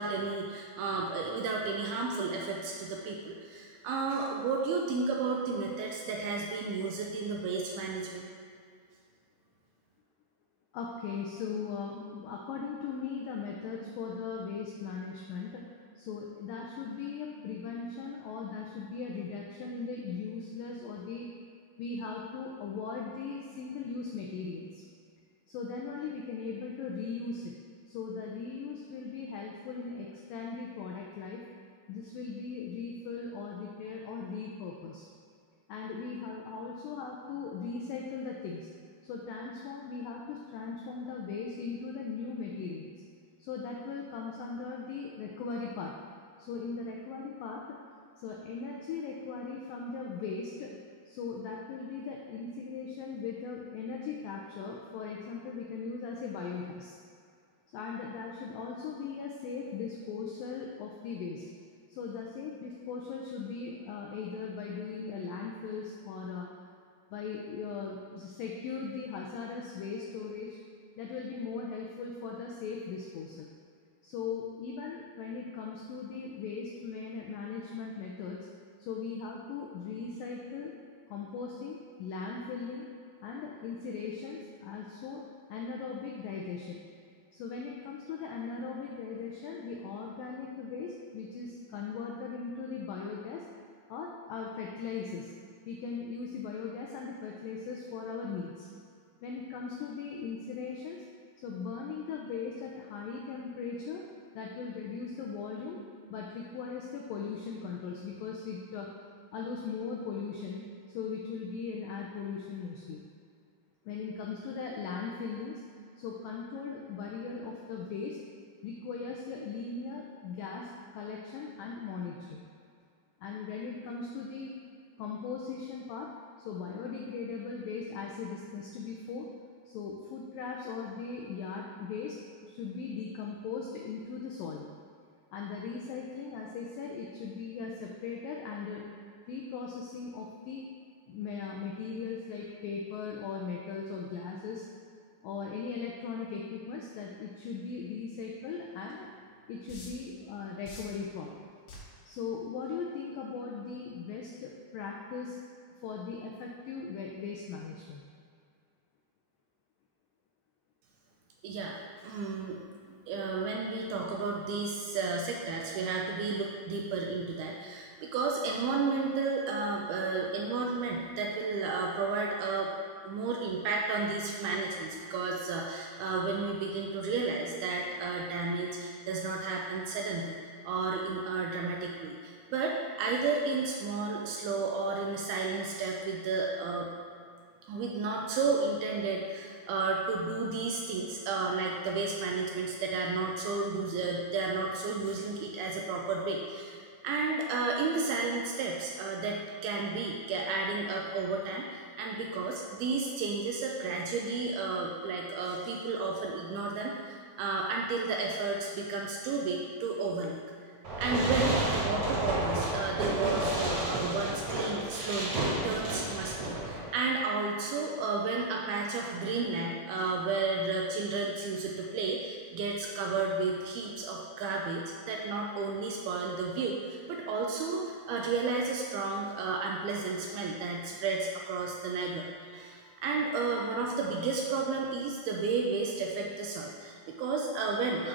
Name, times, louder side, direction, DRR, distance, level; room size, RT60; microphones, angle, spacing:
voice 1, 0.0-8.3 161.4-161.8 162.0-162.6 163.1-172.7 173.1-180.4 180.6-186.9 187.7-210.4 211.0-238.1, right 4 dB, 80° right, 0 dB, 2.3 m, -32 dB
voice 2, 10.7-15.7 16.0-21.3 21.8-24.8 25.5-27.5 27.9-31.4 31.9-35.1 35.7-38.7 39.0-42.9 43.4-45.9 46.4-47.8 48.2-50.7 51.1-57.0 57.7-61.4 61.9-66.5 67.1-70.6 71.0-73.5 74.0-78.5 78.8-80.7 81.1-82.9 83.2-85.2 85.5-86.8 87.3-93.4 93.9-95.3 95.7-98.7 99.2-101.0 101.4-104.1 104.3-105.8 106.1-108.9 109.3-113.0 113.9-115.6 116.0-118.2 118.6-122.4 123.2-124.5 125.0-126.1 126.4-129.3 129.7-132.2 132.5-134.7 135.3-138.8 139.3-140.7 141.1-144.7 145.2-149.1 149.5-151.3 152.1-155.4 155.8-158.0, left 5 dB, 90° left, -1 dB, 1.9 m, -39 dB
sound 1, 148.9-149.0 149.7-150.1 150.7-151.0 151.7-152.0 152.7-152.9, left 2 dB, 70° left, 3.3 m, -46 dB
Fireworks, 210.8-216.8, right 1 dB, 45° right, 1.7 m, -31 dB
8.3 x 3.3 x 5.9 m, 2.3 s
omnidirectional pair, 4.8 m